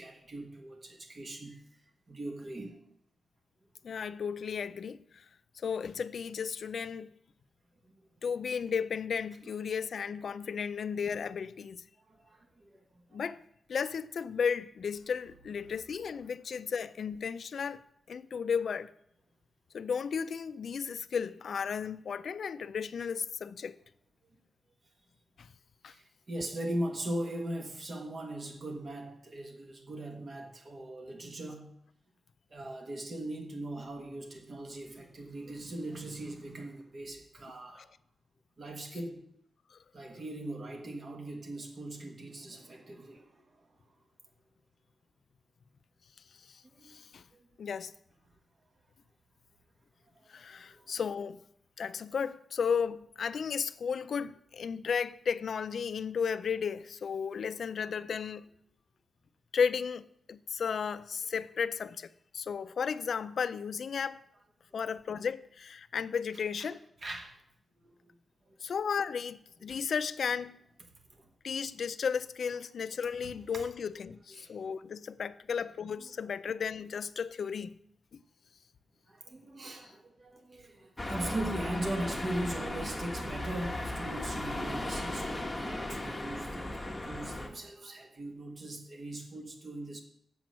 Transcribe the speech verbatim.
attitude towards education. Would you agree? Yeah, I totally agree. So it's a teach a student to be independent, curious, and confident in their abilities. But plus, it's a build digital literacy and which is a intentional in today world. So don't you think these skills are as important and traditional subject? Yes, very much so. Even if someone is good math is, is good at math or literature, uh, they still need to know how to use technology effectively. Digital literacy is becoming a basic uh, life skill, like reading or writing. How do you think schools can teach this effectively? Yes. So that's a good. So I think a school could interact technology into everyday. So lesson rather than trading it's a separate subject. So for example, using app for a project and vegetation. So our re- research can teach digital skills naturally, don't you think? So this is a practical approach is better than just a theory. Absolutely, hands-on experience always sticks better. Students really listen so they know to use the tools themselves. Have you noticed any schools doing this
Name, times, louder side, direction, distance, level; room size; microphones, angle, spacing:
voice 1, 0.0-1.6 2.1-2.8 12.1-13.0 25.9-31.7 32.5-37.9 38.6-39.2 39.9-43.7 46.6-47.0 50.1-50.9 66.6-66.7 67.0-67.4 67.8-68.2 68.5-68.6 69.7-69.8 71.1-71.3 73.5-73.6 74.3-74.7 76.0-76.1 79.1-90.0, right 1 dB, 40° right, 1.3 m, -40 dB
voice 2, 3.8-5.2 5.6-7.1 8.2-11.8 13.1-13.4 13.7-18.9 19.7-23.8 25.4-25.5 25.8-25.9 37.8-37.9 39.7-39.8 46.5-46.6 46.9-47.2 47.6-47.9 50.3-51.4 51.8-58.5 59.5-64.2 64.7-66.8 68.6-70.6 71.4-77.8 78.1-78.2, left 6 dB, 60° left, 0.3 m, -34 dB
sound 1, 81.0-87.5, left 1 dB, 10° left, 1.1 m, -36 dB
7.5 x 6.9 x 6.3 m
wide cardioid pair, 155°, 0 cm